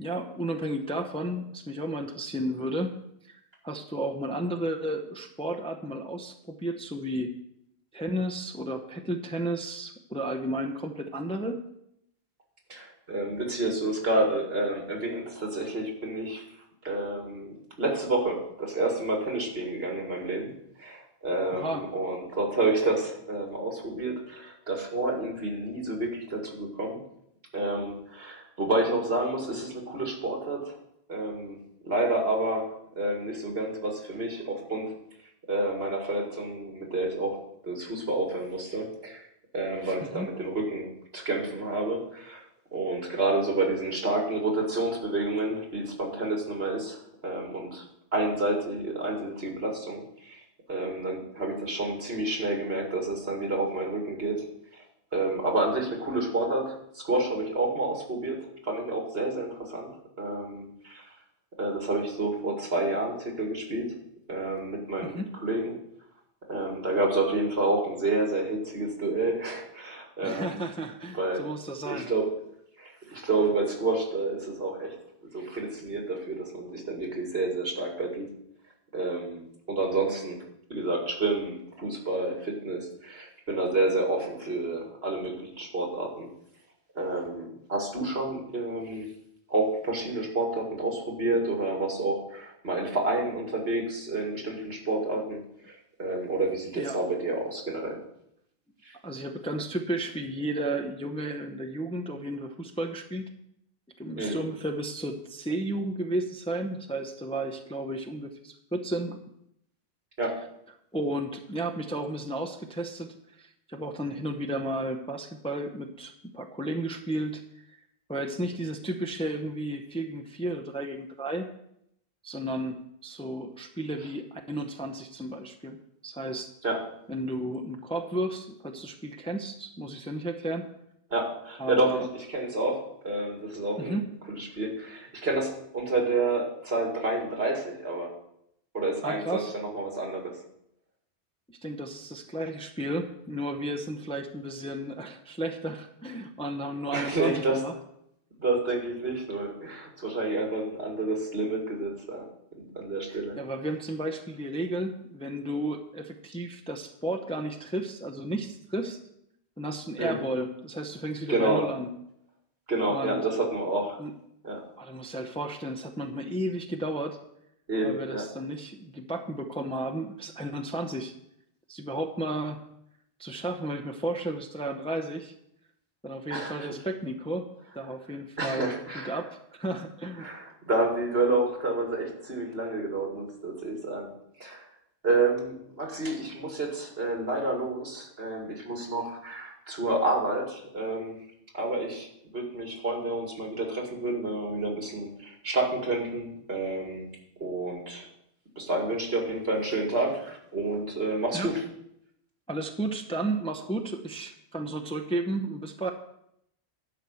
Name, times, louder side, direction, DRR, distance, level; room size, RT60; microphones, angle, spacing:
voice 1, 0.0-2.9 3.3-7.3 7.9-11.6 21.5-21.8 40.1-40.3 65.0-65.3 70.2-72.1 96.8-97.0 99.0-103.2 104.0-109.2 110.9-117.4 118.1-121.4 122.2-126.5 127.1-130.7 131.6-132.1 133.8-134.1 139.0-139.5 141.5-147.8 153.1-159.0 159.6-161.9 162.9-163.3 164.0-164.1 164.8-167.2 167.8-171.1 171.7-172.6 173.2-175.3 176.0-177.5 177.7-178.7 178.9-180.3 201.3-201.5 202.5-205.9, right 1 dB, 5° left, 3 dB, 0.7 m, -33 dB
voice 2, 12.7-16.4 16.8-20.5 20.8-27.0 27.5-30.7 31.1-31.6 31.8-32.7 33.0-34.9 35.5-37.4 37.6-39.3 39.5-40.9 41.1-42.4 42.7-47.0 47.2-47.8 48.1-50.4 50.7-54.4 54.7-54.8 55.1-58.4 58.6-59.9 60.2-61.0 61.6-63.9 64.3-65.7 66.5-70.6 71.1-71.4 71.8-72.3 72.8-74.9 75.3-78.3 78.9-80.4 80.7-86.3 86.9-89.1 89.5-98.0 98.9-99.0 104.2-104.4 110.2-110.3 126.6-126.8 131.1-134.0 134.3-138.1 138.7-140.3 146.9-147.6 148.4-152.3 152.6-153.4 160.0-160.2 161.3-161.6 162.7-164.0 164.4-164.6 167.7-168.2 176.3-176.7 178.4-179.2 180.2-184.1 184.4-184.6 185.0-191.2 191.5-197.0 197.4-198.1 198.6-201.6, right 2 dB, 65° right, 1 dB, 2.4 m, -29 dB
12.0 x 5.0 x 7.1 m, 0.75 s
omnidirectional pair, 1.1 m